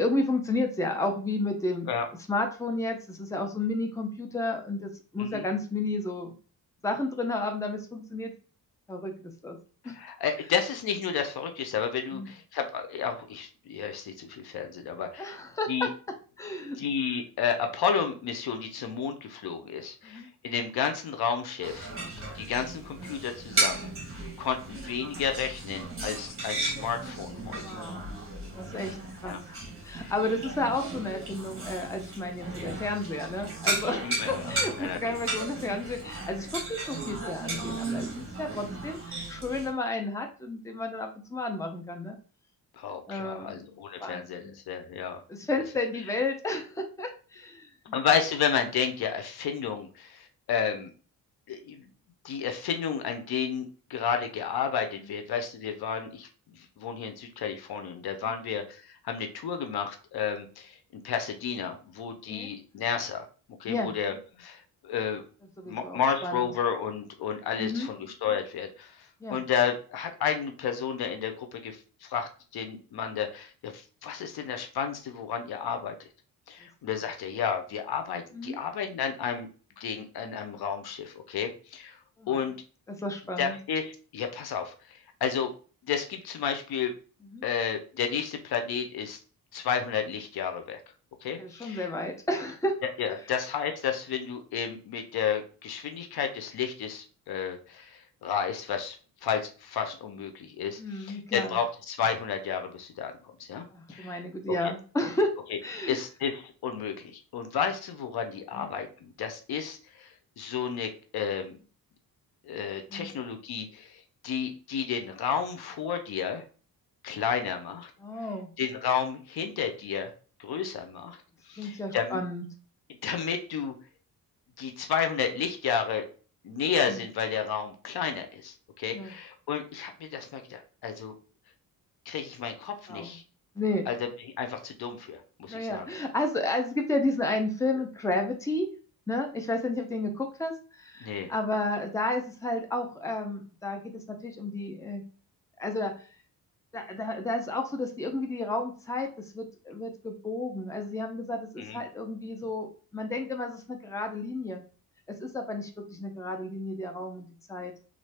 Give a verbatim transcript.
Irgendwie funktioniert's ja, auch wie mit dem Ja. Smartphone jetzt. Das ist ja auch so 'n Minicomputer und das muss ja Mhm. ganz mini so Sachen drin haben, damit es funktioniert. Verrückt ist das. Äh, das ist nicht nur das Verrückteste, aber wenn du Mhm. ich habe ja auch ich ja, ich sehe zu viel Fernsehen, aber die die, äh, Apollo-Mission, die zum Mond geflogen ist, Mhm. in dem ganzen Raumschiff, die ganzen Computer zusammen konnten weniger rechnen als ein Smartphone heute. Das ist echt Ja. krass. Aber das ist ja auch so 'ne Erfindung, äh, also ich meine jetzt der Fernseher, ne? Also Mhm. Ja, gar nicht mehr so ohne Fernsehen. Also, ich gucke nicht so viel Fernsehen, aber es ist ja trotzdem schön, wenn man einen hat und den man dann ab und zu mal anmachen kann, ne? Oh klar, Äh, also ohne Fernseher, Wahnsinn. das wäre ja, Das das Fenster in die Welt. Und weißt du, wenn man denkt, ja, Erfindung, ähm, äh, die Erfindungen, an denen gerade gearbeitet wird, weißt du, wir waren ich wohne hier in Südkalifornien, da waren wir haben 'ne Tour gemacht, ähm, in Pasadena, wo Okay. die NASA, okay, wo Ja. der, äh, Das ist Ma sowieso auch Mars spannend. Rover und und alles von Mhm. gesteuert wird. Ja. Und da hat eine Person da in der Gruppe gefragt, den Mann da: „Ja, was ist denn das Spannendste, woran ihr arbeitet?“ Das Und da sagt er: „Ja, wir arbeiten die Mhm. arbeiten an einem Ding an einem Raumschiff, okay? Aha. Und Das ist doch das spannend. ist ja, pass auf. Also, das gibt zum Beispiel Mhm. äh, der nächste Planet ist zweihundert Lichtjahre weg, okay? Das ist schon sehr weit. Ja, ja. Das heißt, dass wenn du, ähm, mit der Geschwindigkeit des Lichtes, äh, reist, was falls fast unmöglich ist, Mhm, dann klar. braucht es zweihundert Jahre, bis du da ankommst, ja? Ach du meine Güte, Okay, ja. okay, es ist unmöglich. Und weißt du, woran die Mhm. arbeiten? Das ist so 'ne, ähm, äh, Mhm. Technologie, die die den Raum vor dir kleiner macht, Oh. den Raum hinter dir größer macht, Das klingt ja dam spannend. damit du die zweihundert Lichtjahre näher Mhm. sind, weil der Raum kleiner ist, okay? Ja. Und ich habe mir das mal gedacht, also, kriege ich meinen Kopf Wow. nicht Ne. also, bin ich einfach zu dumm für, muss Na ich ja. sagen. Also also, es gibt ja diesen einen Film „Gravity“, ne? Ich weiß ja nicht, ob du den geguckt hast, Ne. aber da ist es halt auch ähm, da geht es natürlich um die, äh also, da da da ist es auch so, dass die irgendwie die Raumzeit das wird wird gebogen. Also, sie haben gesagt, es ist Mhm. halt irgendwie so man denkt immer, es ist 'ne gerade Linie. Es ist aber nicht wirklich 'ne gerade Linie, der Raum und die Zeit.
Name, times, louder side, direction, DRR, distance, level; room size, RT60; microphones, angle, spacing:
voice 1, 0.0-1.9 2.3-6.3 6.8-8.3 8.9-9.6 9.8-10.0 12.1-12.3 15.2-15.9 16.4-16.8 20.0-20.3 27.6-28.2 28.6-29.4 29.8-42.2 43.1-43.7 44.0-44.5 45.3-47.7 58.3-58.5 62.3-62.5 63.7-63.9 65.6-66.5 67.6-67.9 69.2-69.4 78.3-78.6 82.2-82.4 82.9-83.6 87.3-87.5 91.4-92.8 100.8-101.6 103.7-105.3 105.6-106.0 108.5-108.7 112.9-113.1 118.0-118.5 121.6-122.5 126.9-127.0 128.9-129.1 132.9-133.1 133.6-133.9 135.5-138.7 139.1-145.0 145.6-146.1 146.7-154.6 155.1-157.7, left 2 dB, 10° left, 4 dB, 0.6 m, -32 dB
voice 2, 9.9-15.4 15.7-15.9 16.7-24.1 24.4-27.6 29.3-29.4 30.0-30.1 34.0-34.5 34.8-35.0 42.7-45.2 47.9-50.9 51.5-51.9 52.2-56.3 56.5-63.3 63.6-65.2 65.7-75.9 76.5-79.5 79.8-82.0 82.3-82.5 83.4-85.5 85.8-86.9 87.4-89.2 89.5-90.8 91.2-91.9 93.0-99.0 99.2-103.1 103.5-104.2 105.5-105.6 105.9-111.6 112.4-116.4 117.0-117.9 118.6-120.1 120.4-122.2 123.0-123.7 124.6-126.0 126.4-131.1 132.1-133.2 133.9-135.9 141.0-141.3 151.6-151.8, left 7 dB, 70° left, 6 dB, 0.7 m, -32 dB
sound 1, 21.6-39.7, right 2 dB, 35° right, 1.5 m, -35 dB
3.2 x 2.6 x 3.4 m, 0.38 s
cardioid pair, 95°, 39 cm